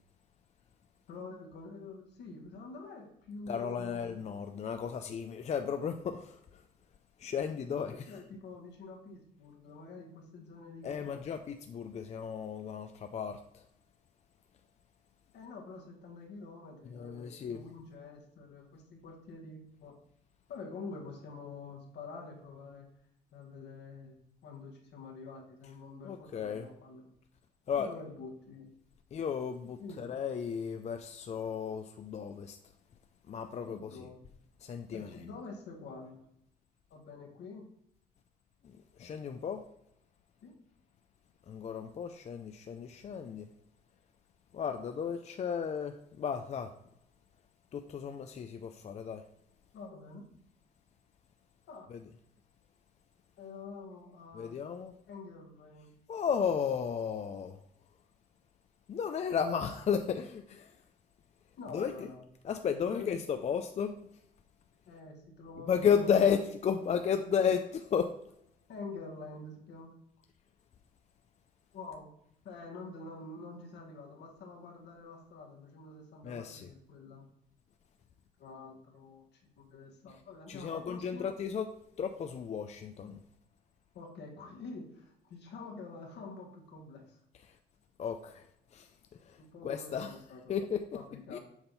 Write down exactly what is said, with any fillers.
Sì, secondo me è più... Carolina del Nord, una cosa simile, cioè proprio scendi dove? Cioè, tipo vicino a Pittsburgh, magari in queste zone di... Eh, ma già a Pittsburgh siamo da un'altra parte. Eh no, però settanta chilometri, eh, sì. Winchester, questi quartieri qua. Vabbè, comunque possiamo sparare e provare a vedere quando ci siamo arrivati, se non ben ok. Allora, butti? Io butterei verso sud-ovest, ma proprio così, sentimento. Sud-ovest qua, va bene qui? Scendi un po'? Sì. Ancora un po', scendi, scendi, scendi. Guarda dove c'è... Bah, dai, tutto sommato sì, si può fare, dai. Va bene. Ah. Vedi. Uh, Vediamo. Oh! Non era male. No, dov'è che... no. Aspetta, dov'è che è sto posto? Eh, si trova... Ma che ho detto? Ma che ho detto? Engerland si chiama. Wow. Eh, non, non, non ci sei arrivato, bastava guardare la strada trecentosessanta eh sì. Quella quattro, cinque, Vabbè, ci siamo concentrati so, troppo su Washington. Ok, quindi diciamo che è un po' più complesso. Ok. Questa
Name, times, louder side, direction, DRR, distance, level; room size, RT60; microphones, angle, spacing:
voice 1, 1.1-4.3 7.6-11.2 15.3-19.9 20.5-22.9 23.3-24.2 24.4-27.0 27.8-28.7 29.8-30.1 33.7-34.2 34.9-36.2 36.9-37.6 40.4-40.5 49.7-50.2 51.7-51.9 53.4-54.5 55.1-56.0 61.6-62.2 62.9-63.2 64.9-66.1 68.7-69.9 71.7-72.1 72.4-77.3 78.4-81.3 83.9-87.2 89.4-90.6 90.9-91.4, left 3 dB, 70° left, 1 dB, 1.6 m, -47 dB
voice 2, 3.5-6.6 7.2-8.2 10.8-13.7 16.9-17.7 26.0-26.7 27.7-27.9 29.1-32.6 33.3-34.1 34.6-35.3 38.6-39.6 41.5-43.5 44.5-46.7 47.7-49.2 51.9-52.0 54.3-54.9 56.1-57.6 58.9-60.8 61.7-62.1 62.4-63.9 65.7-68.1 76.2-76.7 80.5-81.7 82.0-83.2 87.5-87.6 88.0-88.5 88.7-90.2 90.5-91.0 91.3-91.4, left 7 dB, 40° left, 7 dB, 0.4 m, -34 dB
6.9 x 3.8 x 4.0 m, 0.76 s
cardioid pair, 95°, 18 cm